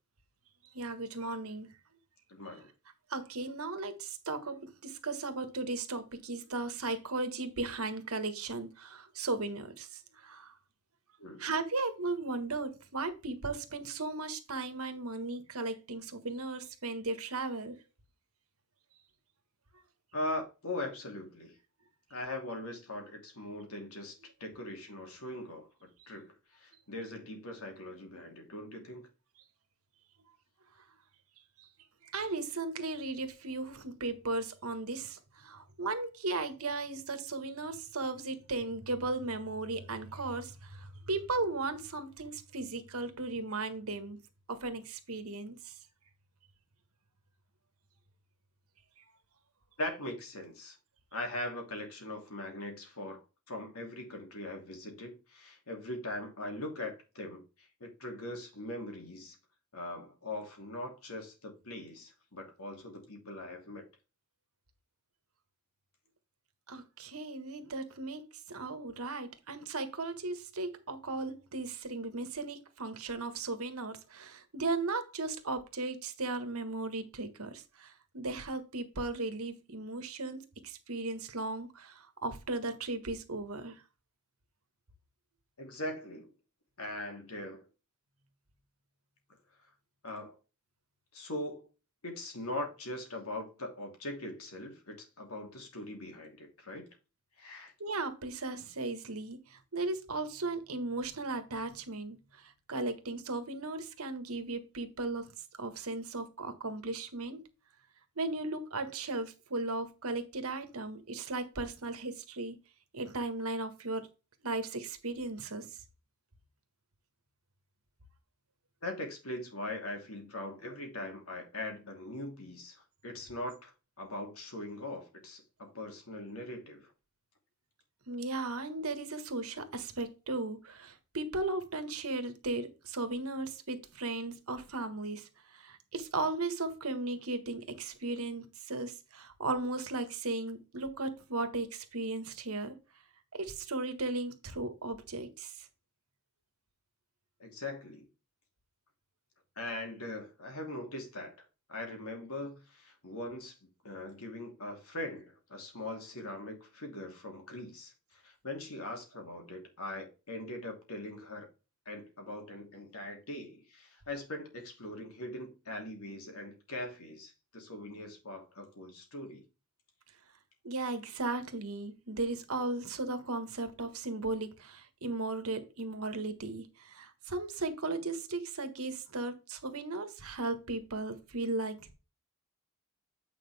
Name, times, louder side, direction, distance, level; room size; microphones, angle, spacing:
voice 1, 0.7-1.7 3.1-10.5 11.4-17.8 31.6-31.7 32.0-44.2 44.5-45.7 66.7-83.8 97.8-105.3 105.6-107.4 108.2-112.6 112.9-114.1 114.4-115.7 128.1-142.7 143.3-145.7 170.6-181.9, right 3 dB, 75° right, 1.5 m, -36 dB
voice 2, 2.3-2.7 11.2-11.4 20.1-21.6 22.1-29.1 49.8-50.8 51.1-59.4 59.7-63.9 85.6-86.3 86.8-87.7 90.0-90.4 91.1-91.7 92.0-96.9 97.4-97.7 118.8-123.7 124.0-126.9 147.4-148.1 149.6-161.5 161.9-169.4, left 1 dB, 75° left, 2.8 m, -41 dB
9.3 x 5.1 x 3.5 m
head